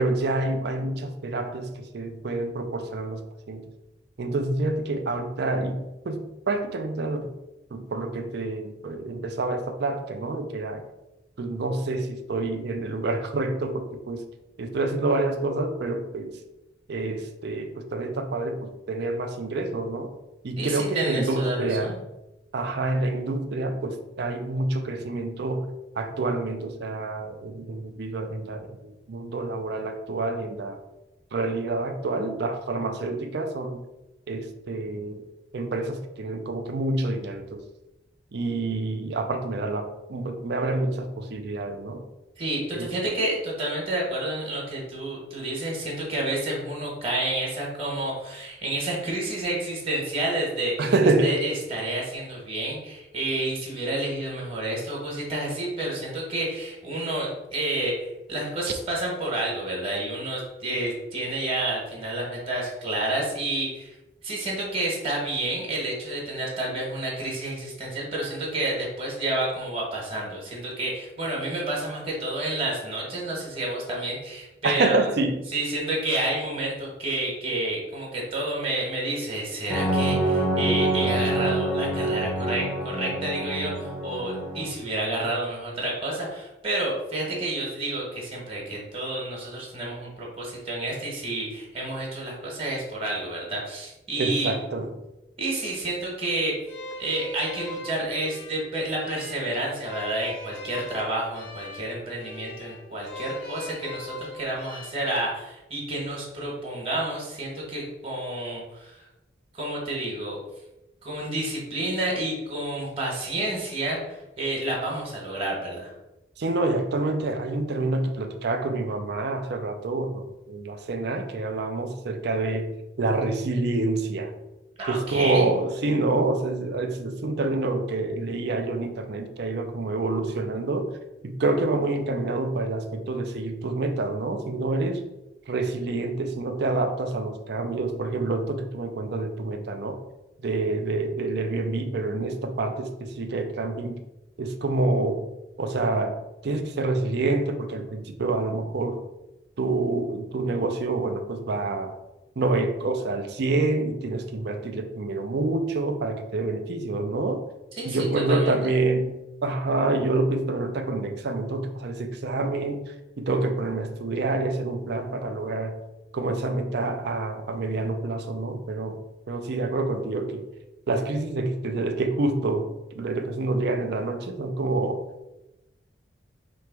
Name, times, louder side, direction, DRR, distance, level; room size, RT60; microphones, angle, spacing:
voice 1, 0.0-3.6 4.2-7.3 7.7-10.8 11.4-14.2 14.6-16.4 16.9-20.1 20.4-22.0 22.5-25.7 26.0-30.8 31.3-33.8 34.3-35.2 35.5-37.6 38.3-42.0 42.7-42.9 50.8-51.4 74.6-75.4 94.2-94.9 116.4-122.7 123.0-124.3 124.8-130.9 131.2-135.1 135.5-140.0 140.4-144.0 144.4-145.2 145.6-149.0 149.6-152.0 152.4-157.4 157.8-162.8 163.2-165.8 166.1-169.0 169.3-170.5 170.9-175.0, right 2 dB, 60° right, 7 dB, 0.5 m, -27 dB
voice 2, 20.6-22.0 42.4-50.9 51.2-63.9 64.2-75.1 75.5-94.5 95.4-96.6 97.0-109.0 109.5-110.4 111.0-115.9 124.8-125.5 157.7-158.0 158.3-158.6, right 1 dB, 30° right, -2 dB, 1.1 m, -30 dB
sound 1, 79.7-84.7, right 1 dB, 5° right, 0.7 m, -26 dB
sound 2, 96.6-104.9, left 1 dB, 85° left, 0.9 m, -40 dB
3.3 x 3.1 x 4.6 m, 0.96 s
head